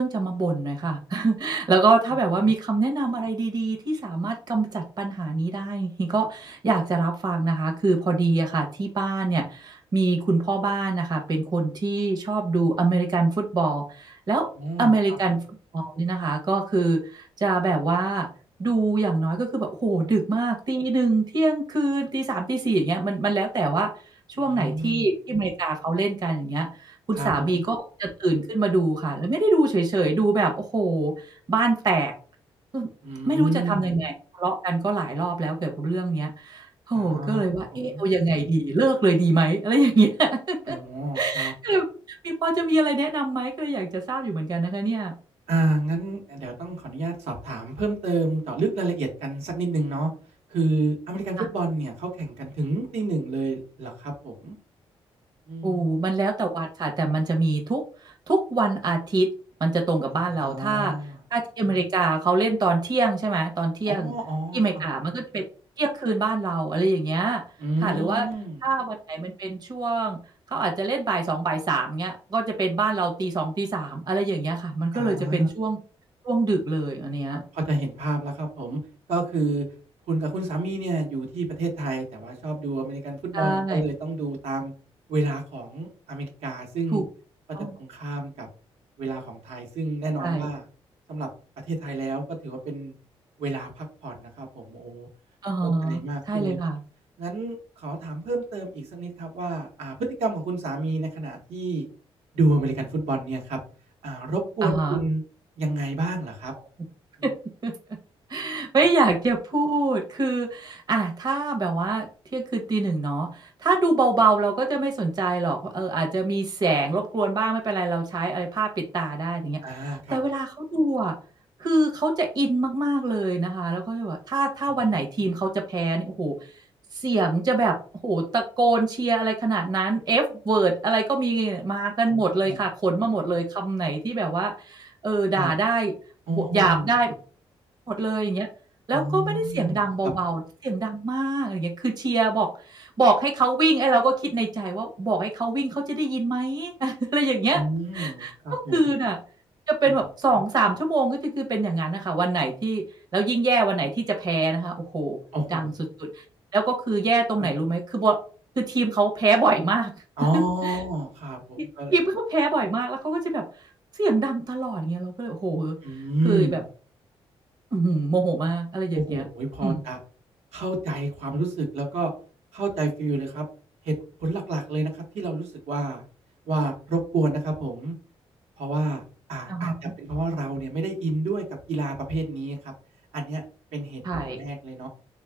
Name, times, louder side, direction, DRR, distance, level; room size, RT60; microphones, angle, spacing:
voice 1, 0.0-14.5 14.8-15.4 15.7-18.3 18.6-23.9 24.4-32.1 32.7-32.9 33.3-34.1 34.4-40.8 41.1-41.8 42.2-45.1 55.6-59.3 59.6-60.9 61.3-64.1 64.5-65.4 65.8-67.4 67.8-68.3 68.6-70.2 70.5-75.8 76.2-77.4 83.3-83.8 86.9-87.0 87.5-87.8 90.2-90.5 95.4-96.0 96.3-96.8 104.6-105.0 107.2-107.3 107.6-107.7 108.3-121.1 121.6-126.3 126.9-127.8 128.0-135.9 136.3-137.1 137.9-138.5 138.9-147.6 147.9-149.2 149.7-152.8 153.1-155.2 155.5-155.7 156.0-156.2 156.5-158.2 158.6-159.9 160.6-160.8 161.6-163.4 164.0-165.8 166.2-166.6 167.7-169.2 169.6-169.8 179.5-179.9 184.0-184.4, right 3 dB, 40° right, 2 dB, 0.8 m, -24 dB
voice 2, 14.6-15.2 24.3-25.1 27.1-27.6 33.0-33.8 36.9-37.4 37.7-38.0 40.7-41.5 45.5-50.1 50.5-54.6 55.5-56.0 60.1-61.2 63.8-65.0 67.6-68.6 74.9-75.5 77.3-78.8 79.1-79.7 80.1-84.7 85.1-87.0 87.8-88.5 89.0-90.7 91.1-91.3 91.7-93.0 93.4-95.1 95.6-96.6 97.2-101.9 102.3-103.6 104.0-105.2 105.6-106.5 107.2-107.3 119.6-120.2 124.7-124.8 125.2-125.3 132.1-132.6 135.3-135.5 136.3-137.0 138.9-140.1 147.5-148.9 149.8-150.0 150.3-150.4 155.3-155.7 157.4-157.5 160.2-161.9 165.8-166.7 168.9-170.0 170.5-172.1 172.5-173.5 173.8-173.9 174.2-176.0 176.5-178.0 178.6-179.0 179.3-182.7 183.1-183.4 183.7-184.9, right 2 dB, 90° right, 1 dB, 1.0 m, -29 dB
3.4 x 2.3 x 3.4 m, 0.40 s
cardioid pair, 105°, 10 cm